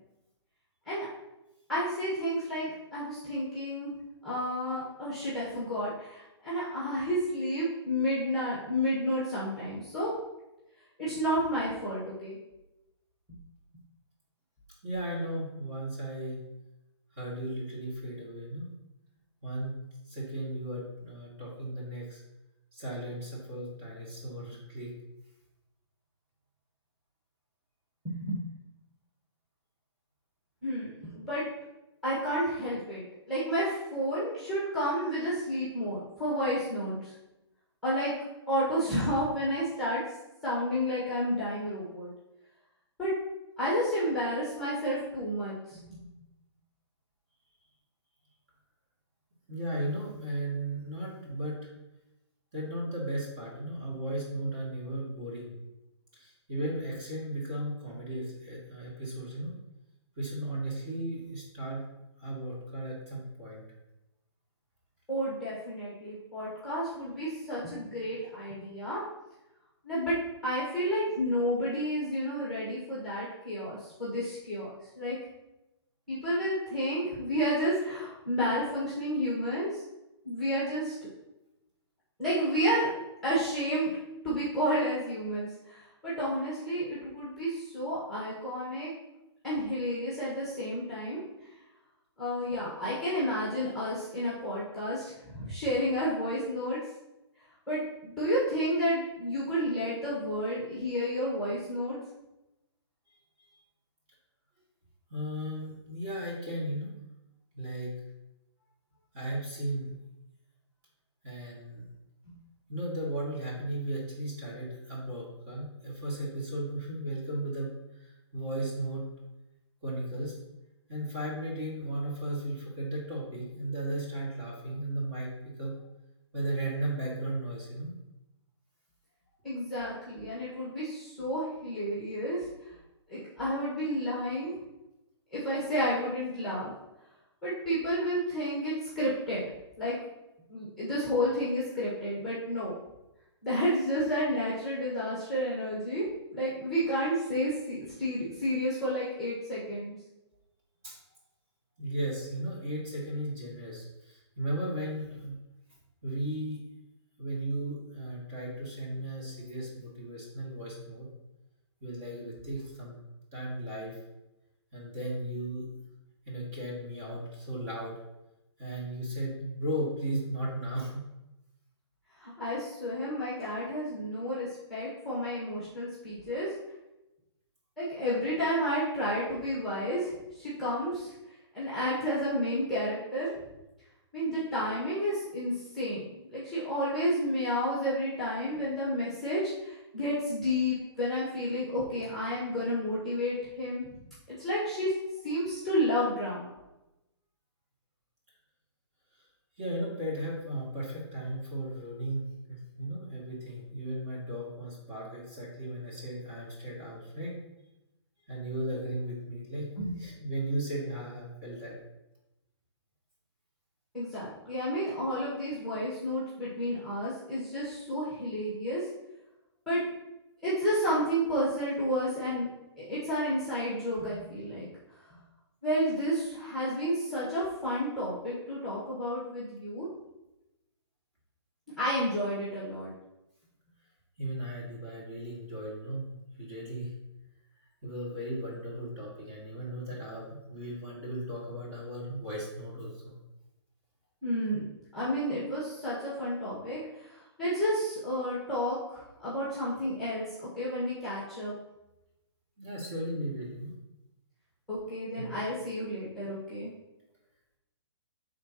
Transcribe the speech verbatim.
And I say things like, I was thinking, uh, oh shit, I forgot. And I sleep midnight, mid note sometimes. So it's not my fault, okay? Yeah, I know. Once I heard you literally fade away, no? One second you are uh, talking, the next silence of a dinosaur click. Hmm. But I can't help it. Like my phone should come with a sleep mode for voice notes, or like auto stop when I start sounding like I'm dying robot. But I just embarrass myself too much. Yeah, I know, and not, but that not the best part. You know, a voice note are never boring. Even accent become comedy as- uh, episodes. You know, we should honestly start a vodka at some point. Oh, definitely. Podcast would be such a great idea. Like, but I feel like nobody is, you know, ready for that chaos, for this chaos. Like, people will think we are just malfunctioning humans. We are just, like, we are ashamed to be called as humans. But honestly, it would be so iconic and hilarious at the same time. Uh, yeah, I can imagine us in a podcast sharing our voice notes. But do you think that you could let the world hear your voice notes? Um, yeah, I can. You know, like I have seen, and you know the what will happen if we actually started a broadcast. A first episode, welcome to the voice note chronicles, and five minutes in, one of us will forget the topic, and the other start laughing, and the mic pick up by the random background noise. You know. Exactly, and it would be so hilarious. Like, I would be lying if I say I wouldn't laugh. But people will think it's scripted. Like, mm, this whole thing is scripted. But no, that's just our natural disaster energy. Like, we can't say se- ser- serious for like eight seconds. Yes, you know, eight second is generous. Remember when we when you uh, tried to send me a serious motivational voice note, you was like Ritik sometime live, and then you you know cat me out so loud, and you said, "Bro, please not now." I swear my cat has no respect for my emotional speeches. Like every time I try to be wise, she comes and acts as a main character. I mean, the timing is insane. Like she always meows every time when the message gets deep, when I'm feeling okay, I am gonna motivate him. It's like she seems to love drama. Yeah, you know, pet have uh, perfect time for ruining, you know, everything. Even my dog once barked exactly when I said I am straight arms, right? And he was agreeing with me. Like when you said, "Ah, I felt that." Exactly. I mean, all of these voice notes between us is just so hilarious. But it's just something personal to us, and it's our inside joke, I feel like. Well, this has been such a fun topic to talk about with you. I enjoyed it a lot. Even I, Adiba, I really enjoyed. You know, you really it was a very wonderful topic. I never know that our, we will one day will talk about our voice note also. Hmm. I mean, it was such a fun topic. Let's just uh, talk about something else, okay, when we catch up. Yeah, surely we will. You know. Okay, then I'll see you later, okay?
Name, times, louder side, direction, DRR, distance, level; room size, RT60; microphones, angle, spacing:
voice 1, 1.7-3.9 4.2-10.1 11.0-12.4 28.0-28.4 30.6-31.4 32.0-37.1 37.8-38.1 38.5-40.0 40.4-42.1 43.0-43.1 43.6-46.1 65.1-69.0 69.8-70.2 70.4-75.2 76.1-79.8 80.2-80.9 82.2-82.9 83.2-83.9 84.2-88.9 89.4-91.2 92.2-96.8 97.7-102.0 129.4-132.4 133.1-134.5 135.3-136.7 137.4-139.4 139.8-139.9 140.5-142.7 143.4-149.9 172.2-176.5 177.8-181.1 181.5-183.3 184.1-194.0 194.4-194.9 195.2-196.5 209.8-209.9 213.9-218.9 219.7-219.8 220.4-222.5 222.8-224.7 225.1-225.2 225.6-229.9 231.8-232.9 244.2-244.6 244.9-250.3 250.5-251.5 254.7-256.7, equal, ahead, -9 dB, 1.5 m, -31 dB
voice 2, 14.8-16.4 17.1-18.7 19.4-22.2 22.7-24.9 49.5-51.7 52.5-55.5 56.1-59.5 60.2-61.8 62.2-63.6 103.1-103.6 105.1-106.9 107.5-107.9 109.1-109.9 111.2-111.8 112.7-119.1 119.8-120.4 120.9-125.7 126.3-128.0 150.8-151.0 151.8-155.4 156.0-156.6 157.2-161.1 161.8-163.0 163.3-164.0 164.7-165.7 166.3-167.9 168.6-171.0 199.2-199.3 199.6-207.4 208.3-209.7 210.0-211.8 234.2-236.1 236.4-236.9 237.8-243.1 252.6-253.7 255.2-255.3, right 1 dB, 35° right, -5 dB, 2.4 m, -36 dB
10.5 x 3.8 x 3.0 m, 0.93 s
hypercardioid pair, 170°, 15 cm